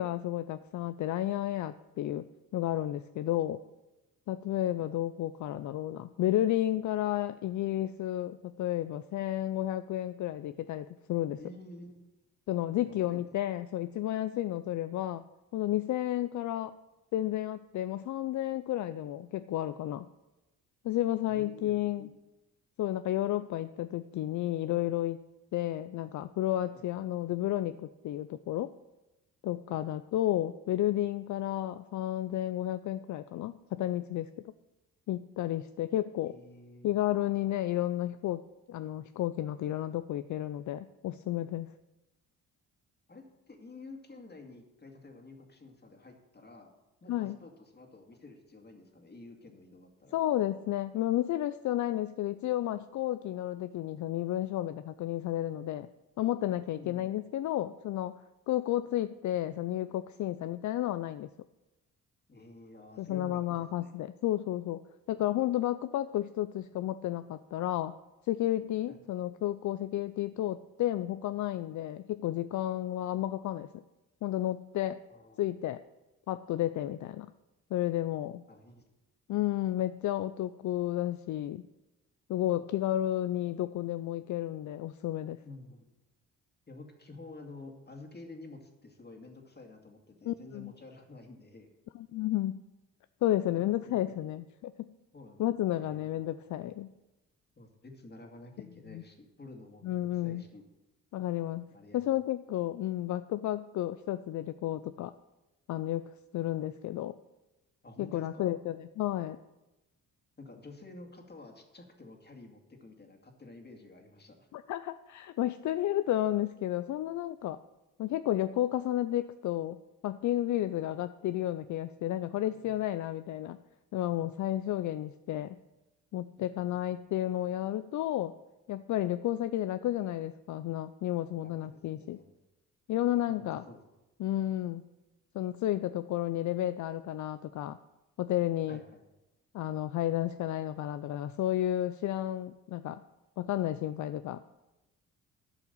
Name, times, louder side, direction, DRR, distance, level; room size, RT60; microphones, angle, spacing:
voice 1, 0.0-3.6 4.3-11.4 12.5-15.2 15.5-16.8 17.1-20.1 20.8-22.1 22.8-25.2 25.5-28.7 29.4-34.3 35.1-36.3 36.8-38.4 38.7-41.7 47.1-47.4 50.1-55.9 56.2-58.2 58.5-61.3 63.0-67.9 68.3-73.7 74.2-75.0 75.4-75.8 76.3-77.3 77.7-78.4 79.3-81.6 82.3-85.4 90.3-90.7 91.9-92.6 93.2-94.9 95.4-96.9 98.9-99.0 99.8-100.4 101.1-101.7 101.9-105.1 105.7-107.2 108.0-109.4 114.5-117.6 118.0-119.8 120.0-123.6 123.9-125.6 126.1-128.3 128.7-132.2 132.9-133.6 134.2-134.9 135.3-137.8 138.2-138.8 139.5-143.0 143.4-144.5, left 13 dB, 65° left, 12 dB, 0.5 m, -32 dB
voice 2, 11.4-12.0 12.8-13.3 21.2-22.1 26.7-26.8 29.7-29.8 36.2-36.9 43.1-46.7 47.0-50.2 56.6-57.1 62.3-63.9 68.9-69.0 75.1-75.5 78.5-78.8 85.4-85.9 86.7-91.7 93.5-94.3 95.1-95.4 95.7-96.1 97.6-100.6 101.7-102.1 107.8-108.5 110.4-114.5 122.6-122.7 126.6-126.7 131.4-131.5 132.0-132.2 133.3-133.8 138.7-139.0, left 2 dB, 30° left, 3 dB, 2.2 m, -50 dB
12.0 x 5.8 x 6.9 m, 1.0 s
cardioid pair, 80°, 32 cm